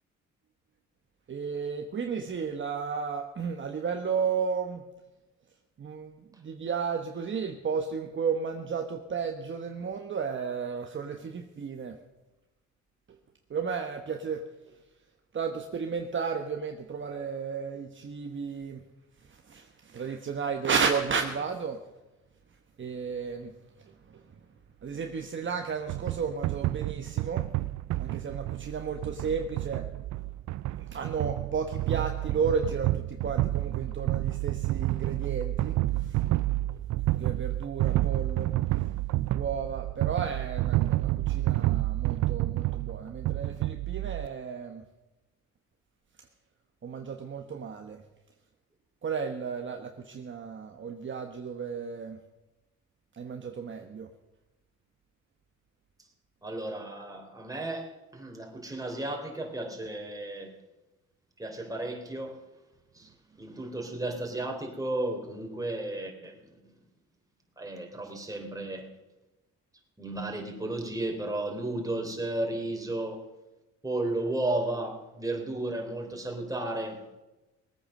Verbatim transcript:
E quindi sì, la- a livello mh, di viaggi così, il posto in cui ho mangiato peggio nel mondo è- sono le Filippine. A me piace tanto sperimentare, ovviamente, provare i cibi tradizionali dei luoghi in cui vado. E, ad esempio in Sri Lanka l'anno scorso ho mangiato benissimo, anche se è una cucina molto semplice. Hanno pochi piatti loro e girano tutti quanti comunque intorno agli stessi ingredienti, due verdura, pollo, uova, però è una, una cucina molto, molto buona. Mentre nelle Filippine ho mangiato molto male. Qual è il- la, la cucina o il viaggio dove hai mangiato meglio? Allora, a me la cucina asiatica piace, piace parecchio. In tutto il sud-est asiatico comunque eh, trovi sempre in varie tipologie, però noodles, riso, pollo, uova, verdure, molto salutare.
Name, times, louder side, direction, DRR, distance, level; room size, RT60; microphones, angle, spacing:
voice 1, 1.3-4.8 5.8-12.0 13.1-13.2 13.5-14.8 15.3-18.8 19.2-21.9 22.8-24.5 24.8-27.5 28.0-29.9 30.8-36.2 36.7-36.8 37.2-38.5 39.3-44.8 46.2-46.3 46.8-48.0 49.0-52.2 53.1-54.1, right 6 dB, 40° right, 4 dB, 1.2 m, -33 dB
sound 1, 25.9-44.3, right 16 dB, 70° right, 0.5 m, -29 dB
voice 2, 56.4-60.5 61.4-62.4 62.9-63.1 63.4-66.7 67.6-68.9 70.0-73.2 73.8-77.0, right 2 dB, 10° right, 2 dB, 3.6 m, -34 dB
20.5 x 8.8 x 6.6 m, 1.0 s
cardioid pair, 90°, 30 cm